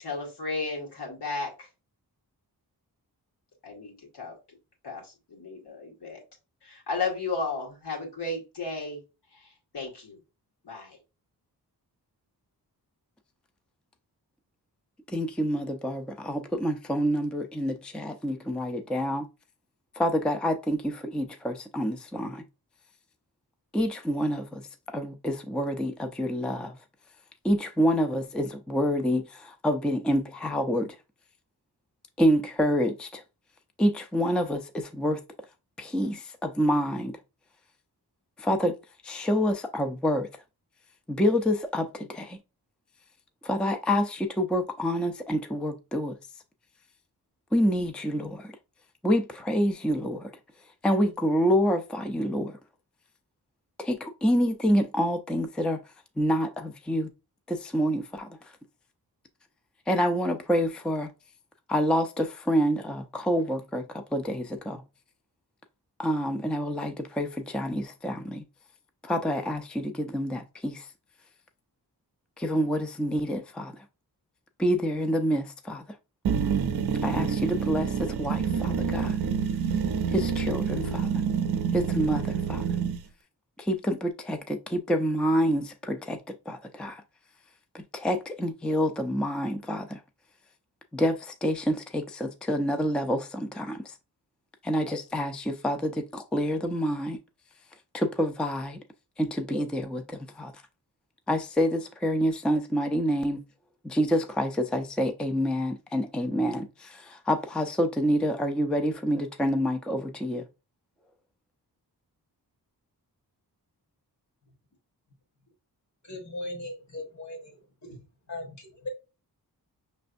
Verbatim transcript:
tell a friend, come back. I need to talk to Pastor Danita Yvette. I love you all. Have a great day. Thank you. Bye. Thank you, Mother Barbara. I'll put my phone number in the chat and you can write it down. Father God, I thank you for each person on this line. Each one of us are, is worthy of your love. Each one of us is worthy of being empowered, encouraged. Each one of us is worth peace of mind. Father, show us our worth. Build us up today. Father, I ask you to work on us and to work through us. We need you, Lord. We praise you, Lord, and we glorify you, Lord. Take anything and all things that are not of you this morning, Father. And I want to pray for, I lost a friend, a co-worker a couple of days ago. Um, and I would like to pray for Johnny's family. Father, I ask you to give them that peace. Give them what is needed, Father. Be there in the midst, Father. I ask you to bless his wife, Father God, his children, Father, his mother, Father. Keep them protected. Keep their minds protected, Father God. Protect and heal the mind, Father. Devastation takes us to another level sometimes. And I just ask you, Father, to clear the mind, to provide, and to be there with them, Father. I say this prayer in your Son's mighty name, Jesus Christ, as I say amen and amen. Apostle Danita, are you ready for me to turn the mic over to you? Good morning. Good morning. Um, can you,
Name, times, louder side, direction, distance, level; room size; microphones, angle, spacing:
voice 1, 0.0-1.7 3.6-4.4 4.8-6.2 6.6-9.0 9.3-10.2 10.6-11.0, left 3 dB, 85° left, 2.0 m, -34 dB
voice 2, 15.1-19.3 20.0-22.4 23.7-24.6 24.9-26.8 27.4-30.9 32.2-33.2 33.8-35.2 35.8-37.2 38.4-38.7 39.0-40.3 41.1-42.4 43.4-46.1 47.5-48.5 49.0-50.3 50.8-52.5 53.8-55.8 56.2-57.1 57.5-58.3 59.9-61.1 61.7-64.8 66.0-68.4 69.0-70.8 72.4-73.7 74.6-75.8 77.0-79.2 80.1-81.2 81.7-82.6 83.6-86.2 86.5-87.0 87.7-90.0 90.9-93.9 94.6-97.2 97.9-98.8 99.2-100.5 101.3-103.4 103.8-110.4, equal, 5° left, 0.4 m, -27 dB
sound 1, 76.2-83.0, right 6 dB, 65° right, 0.6 m, -27 dB
voice 3, 116.0-117.5 117.8-118.0 118.3-118.9, left 2 dB, 45° left, 1.5 m, -38 dB
5.8 x 3.2 x 2.6 m
wide cardioid pair, 145°, 39 cm